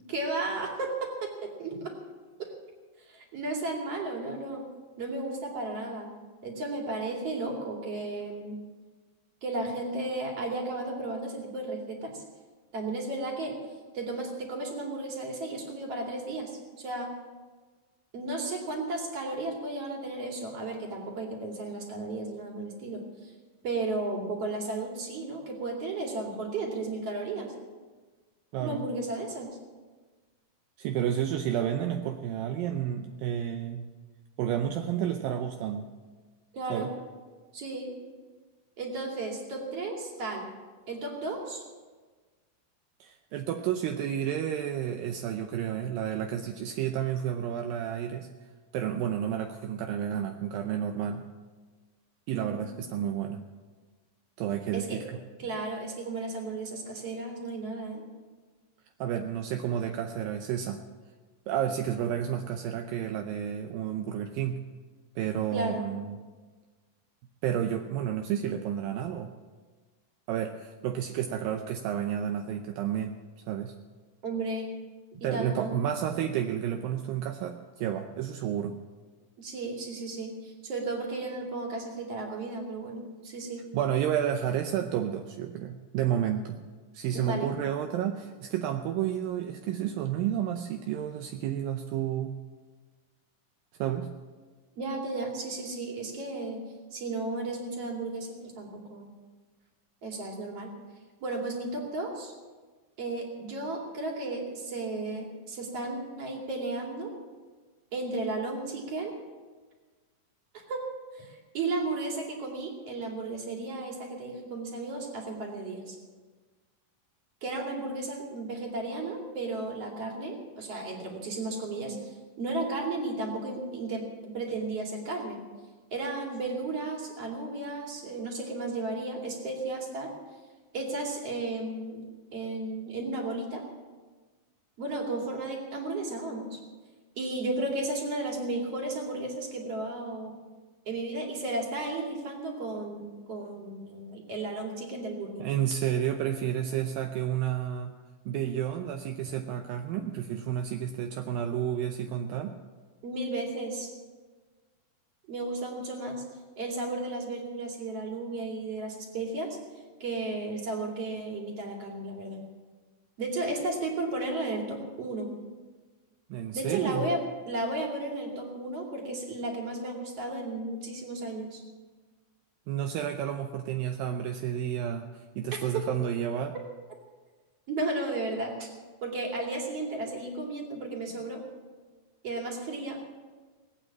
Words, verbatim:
¿Qué va? No, no es el malo, no, no. No me gusta para nada. De hecho, me parece loco que, que la gente haya acabado probando ese tipo de recetas. También es verdad que te tomas, te comes una hamburguesa de esa y has comido para tres días. O sea, no sé cuántas calorías puede llegar a tener eso. A ver, que tampoco hay que pensar en las calorías ni nada por el estilo. Pero un poco en la salud sí, ¿no? ¿Qué puede tener eso? A lo mejor tiene tres mil calorías. Una Claro. hamburguesa de esas. Sí, pero es eso, si la venden es porque a alguien, eh, porque a mucha gente le estará gustando, ¿sabes? Claro, sí. Entonces, top tres tal. El top dos El top dos yo te diré esa, yo creo, ¿eh? La de la que has dicho. Es que yo también fui a probar la de Aires, pero bueno, no me la cogí con carne vegana, con carne normal. Y la verdad es que está muy buena. Todo hay que es decirlo. que, claro, es que como las hamburguesas caseras no hay nada, ¿eh? A ver, no sé cómo de casera es esa. A ver, sí que es verdad que es más casera que la de un Burger King, pero, Claro. pero yo, bueno, no sé si le pondrán algo. A ver, lo que sí que está claro es que está bañada en aceite también, ¿sabes? Hombre, y Te- le po- tanto. más aceite que el que le pones tú en casa lleva, eso seguro. Sí, sí, sí, sí. Sobre todo porque yo no le pongo casi aceite a la comida, pero bueno, sí, sí. Bueno, yo voy a dejar esa top dos, yo creo, de momento. Si se me Vale. ocurre otra, es que tampoco he ido, es que es eso, no he ido a más sitios, así que digas tú, ¿sabes? Ya, ya, ya. Sí, sí, sí. Es que si no eres mucho de hamburguesas, pues tampoco. O sea, es normal. Bueno, pues mi top dos, eh, yo creo que se, se están ahí peleando entre la long chicken y la hamburguesa que comí en la hamburguesería esta que te dije con mis amigos hace un par de días. Que era una hamburguesa vegetariana, pero la carne, o sea, entre muchísimas comillas, no era carne ni tampoco inte- pretendía ser carne. Eran verduras, alubias, eh, no sé qué más llevaría, especias, tal, hechas em, en, en una bolita, bueno, con forma de hamburguesa, vamos. Y yo creo que esa es una de las mejores hamburguesas que he probado en mi vida y se la está ahí rifando con, con el la long chicken del Burger ¿En King. serio prefieres esa que una Beyond, así que sepa a carne? ¿Prefieres una así que esté hecha con alubias y con tal? Mil veces. Me gusta mucho más el sabor de las verduras y de la alubia y de las especias que el sabor que imita la carne, la verdad. De hecho, esta estoy por ponerla en el top uno. ¿En De hecho, la voy serio? a, la voy a poner en el top uno porque es la que más me ha gustado en muchísimos años. ¿No será que a lo mejor tenías hambre ese día y te estás dejando llevar? No, no, de verdad. Porque al día siguiente la seguí comiendo porque me sobró. Y además fría.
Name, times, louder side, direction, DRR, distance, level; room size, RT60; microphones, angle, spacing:
voice 1, 0.0-2.0 2.4-2.5 3.1-4.6 5.0-6.1 6.4-8.6 9.4-12.2 12.7-13.6 13.9-17.1 18.1-23.3 23.6-27.5 28.6-29.6 36.5-36.9 37.5-38.0 38.8-40.5 40.9-41.6 52.3-52.5 54.7-55.0 55.4-58.0 65.5-65.9 74.2-74.7 75.2-75.7 79.4-83.6 87.1-87.5 94.8-96.6 96.9-99.1 100.0-100.7 101.2-102.3 103.0-107.1 107.9-109.1 110.5-110.8 111.1-116.0 117.4-125.4 125.9-130.1 130.7-132.0 132.3-133.6 134.8-136.6 137.1-140.3 140.9-145.4 153.0-153.9 155.3-156.2 156.6-159.6 160.0-162.4 163.2-165.3 166.5-167.2 167.5-171.6 177.7-178.7 179.0-181.4 182.2-183.0, right 2 dB, 45° right, 1 dB, 3.4 m, -34 dB
voice 2, 28.5-28.9 30.8-33.9 34.4-35.9 36.7-36.9 43.0-48.3 48.7-51.2 52.3-53.4 54.4-55.2 59.0-60.8 61.5-64.6 65.2-66.2 67.4-69.3 70.3-73.1 73.5-73.7 75.2-78.8 83.7-86.6 86.9-92.4 93.8-94.1 145.4-148.0 148.3-152.6 166.3-167.1 172.7-175.1 175.4-176.6, right 10 dB, 80° right, 5 dB, 2.4 m, -31 dB
20.0 x 8.9 x 7.4 m, 1.4 s
omnidirectional pair, 4.1 m